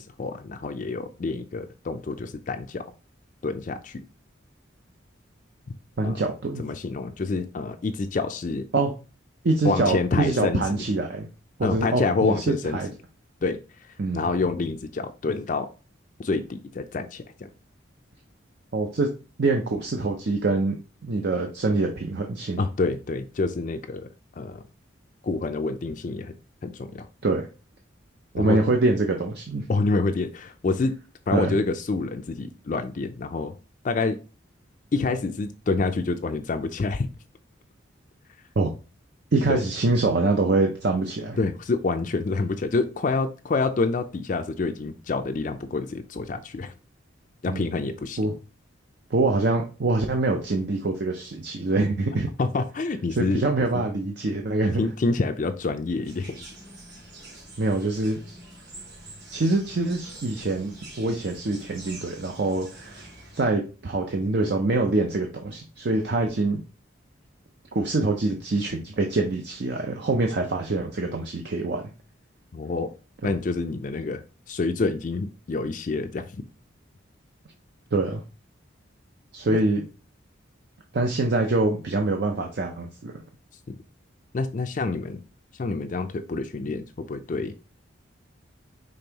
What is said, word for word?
时候啊，然后也有练一个动作，就是单脚蹲下去。单脚蹲怎么形容？就是呃，一只脚是哦，一只脚往前抬身盘起来，嗯，盘起来或往前伸直，对，嗯，然后用另一只脚蹲到最低，再站起来这样。哦，这练股四头肌跟你的身体的平衡性啊，对对，就是那个呃骨盆的稳定性也很很重要。对，我们也会练这个东西。哦，你们也会练？我是反正我就是个素人，自己乱练，然后大概一开始是蹲下去就完全站不起来。哦，一开始新手好像都会站不起来。对，是完全站不起来，就是快要快要蹲到底下的时候，就已经脚的力量不够，就直接坐下去了，要平衡也不行。不过好像我好像没有经历过这个时期，所以你是比较没有办法理解那个听听起来比较专业一点。没有，就是其实其实以前我以前是田径队，然后在跑田径队的时候没有练这个东西，所以他已经股四头肌的肌群已经被建立起来了，后面才发现有这个东西可以玩。哦，那你就是你的那个水准已经有一些了，这样。对啊。所以，但是现在就比较没有办法这样子了。是，那那像你们像你们这样腿部的训练，会不会对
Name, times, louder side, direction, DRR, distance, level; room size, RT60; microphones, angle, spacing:
voice 1, 0.0-2.9 3.4-4.0 6.0-6.2 6.6-8.6 9.6-10.6 11.6-12.8 13.4-13.6 14.1-15.7 16.2-17.2 22.6-24.1 24.4-24.6 25.2-26.3 26.6-27.1 28.4-28.6 29.7-30.9 31.3-33.5 33.8-34.2 34.9-37.1 39.5-39.6 41.4-46.7 47.4-48.2 52.4-53.4 54.8-56.4 72.5-72.9 73.2-76.3 79.5-79.6 83.7-83.8 84.3-85.2 85.5-87.5, left 3 dB, 40° left, 7 dB, 0.4 m, -27 dB
voice 2, 6.0-6.6 8.7-8.9 9.4-11.3 11.6-12.9 14.0-14.2 18.7-19.1 19.4-22.6 27.2-27.5 28.3-29.7 31.3-31.6 38.6-38.7 39.3-41.4 47.5-47.7 48.2-48.3 49.1-52.3 53.2-54.8 57.6-58.2 59.3-63.1 63.3-66.6 67.7-71.9 77.9-78.2 79.3-79.8 80.9-83.1, right 2 dB, 55° right, 3 dB, 0.6 m, -25 dB
sound 1, 56.0-63.4, right 2 dB, 80° right, 2.5 m, -45 dB
5.3 x 3.4 x 2.8 m, 0.34 s
head